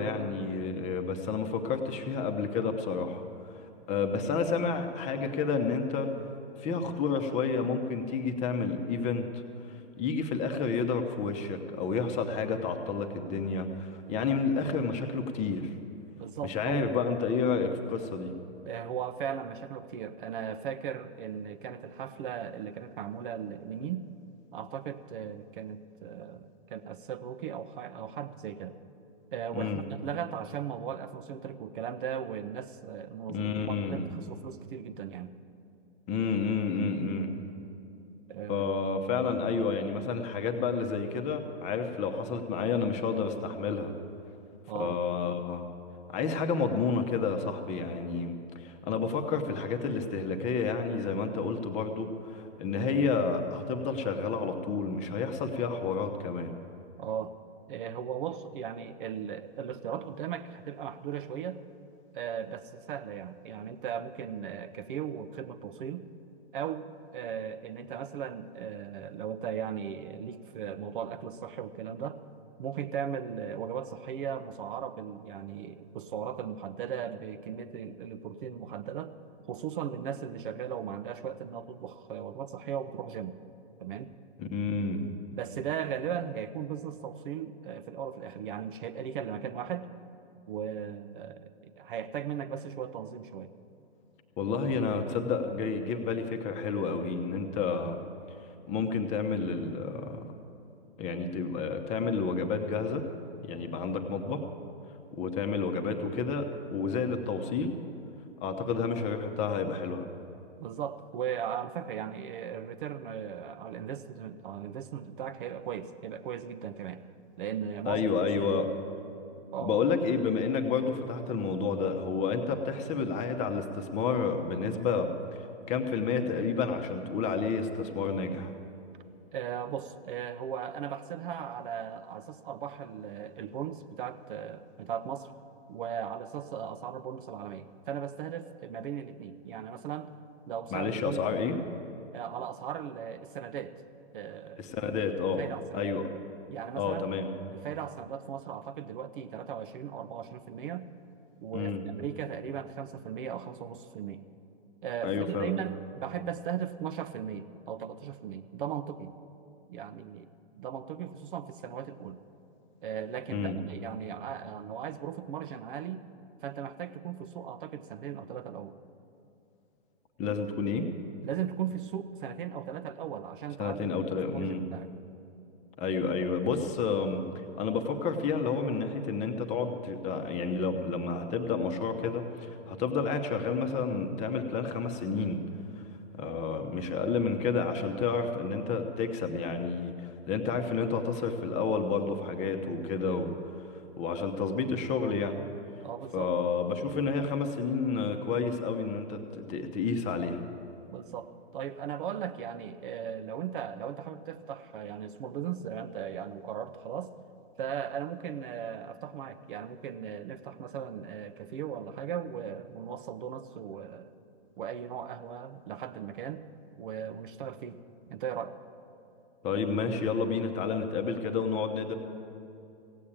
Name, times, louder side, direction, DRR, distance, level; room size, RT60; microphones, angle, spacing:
voice 1, 0.0-6.1 6.6-9.4 9.7-15.7 16.4-18.3 29.5-29.8 33.3-34.1 36.1-37.3 38.5-43.9 44.7-45.6 46.1-56.5 84.4-85.1 94.4-98.0 98.7-100.3 101.0-103.0 103.4-104.4 105.1-107.8 108.4-110.1 117.9-118.7 119.6-128.5 140.7-141.6 144.6-145.4 145.7-146.1 146.8-147.3 151.5-151.9 155.0-155.5 163.3-163.6 170.2-170.9 173.6-174.6 175.8-177.2 177.6-185.4 185.8-185.9 186.2-195.4 196.1-200.4 219.4-221.9, left 5 dB, 20° left, 6 dB, 0.9 m, -30 dB
voice 2, 16.2-16.8 18.6-24.0 24.5-28.8 29.3-35.3 38.3-38.7 44.7-45.0 57.0-57.4 57.7-61.6 62.1-66.1 66.5-72.2 72.6-79.2 79.5-83.4 83.8-84.1 85.3-89.9 90.5-93.5 110.6-117.0 117.4-118.0 118.4-118.6 119.5-119.8 129.3-135.3 135.7-140.1 140.5-141.3 142.1-143.8 144.1-144.7 145.2-145.9 146.5-147.1 147.5-150.9 151.4-154.2 154.8-159.1 159.7-160.3 160.6-162.2 162.8-166.0 166.4-168.8 171.2-174.9 195.8-196.3 200.9-207.1 207.6-214.1 214.6-216.5 216.8-218.5, right 9 dB, 50° right, 12 dB, 0.8 m, -37 dB
16.5 x 8.4 x 8.8 m, 2.7 s
hypercardioid pair, 135°, 33 cm